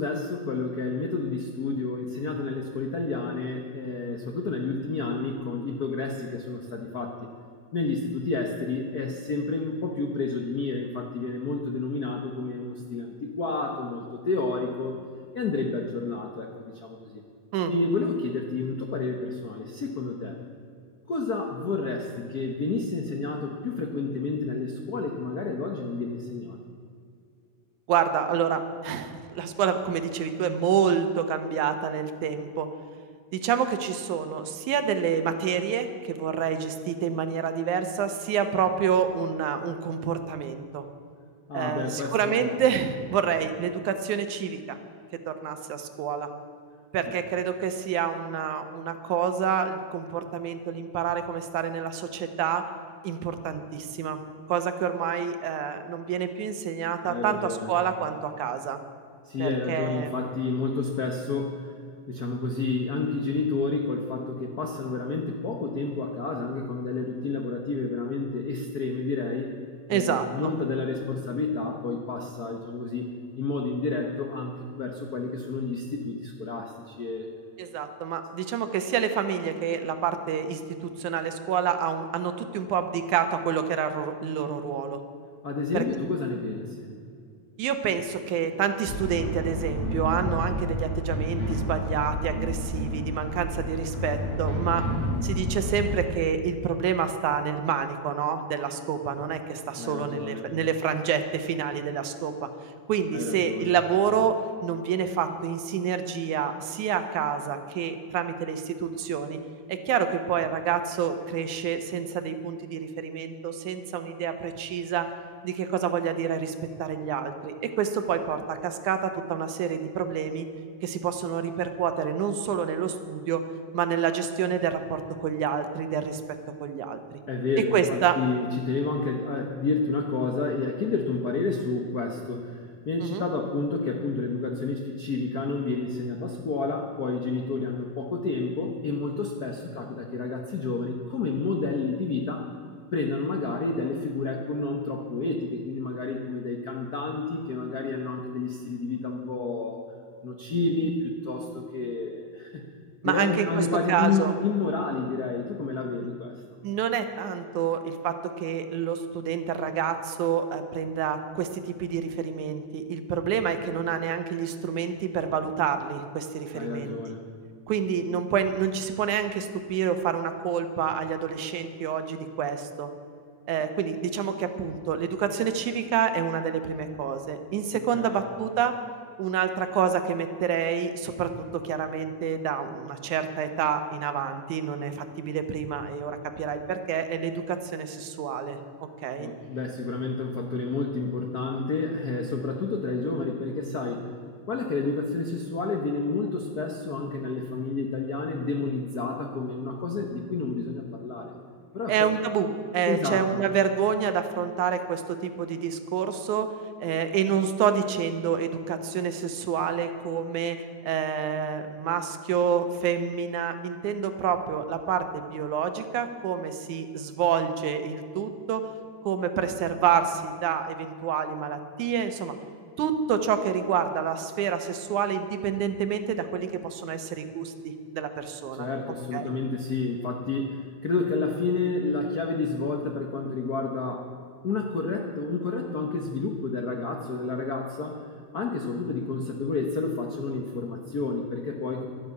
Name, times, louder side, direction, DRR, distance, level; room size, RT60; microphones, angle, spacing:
voice 1, 0.0-7.3 7.7-15.0 15.3-17.2 17.7-20.3 21.1-26.6 41.5-42.5 57.1-57.7 59.2-61.7 62.1-69.5 69.9-77.2 85.4-86.9 99.7-100.5 103.1-103.7 127.3-142.4 142.9-149.8 150.2-152.6 153.0-156.3 166.5-167.3 177.7-178.2 189.2-194.1 194.5-201.3 201.7-202.1 202.9-203.4 228.6-234.1 234.4-238.0 238.3-241.9, left 3 dB, 90° left, 3 dB, 0.8 m, -30 dB
voice 2, 27.9-32.7 33.3-40.9 41.5-44.8 45.3-46.3 46.9-52.7 53.0-54.2 54.5-58.8 59.4-60.1 69.9-70.5 77.6-85.0 85.7-85.8 87.6-94.9 95.2-102.5 102.9-109.4 109.7-115.1 115.4-120.5 120.8-123.4 123.7-126.2 126.6-127.2 127.7-128.2 133.0-133.2 153.0-153.6 153.9-154.3 156.6-167.0 167.7-172.9 173.5-178.8 179.2-188.6 189.0-189.3 201.9-206.5 206.8-210.6 210.8-218.7 219.0-222.3 222.8-228.7 229.1-229.3, right 8 dB, 85° right, 9 dB, 2.4 m, -28 dB
sound 1, 88.9-96.1, equal, 25° left, 3.0 m, -30 dB
12.5 x 10.0 x 8.3 m, 2.4 s
omnidirectional pair, 3.4 m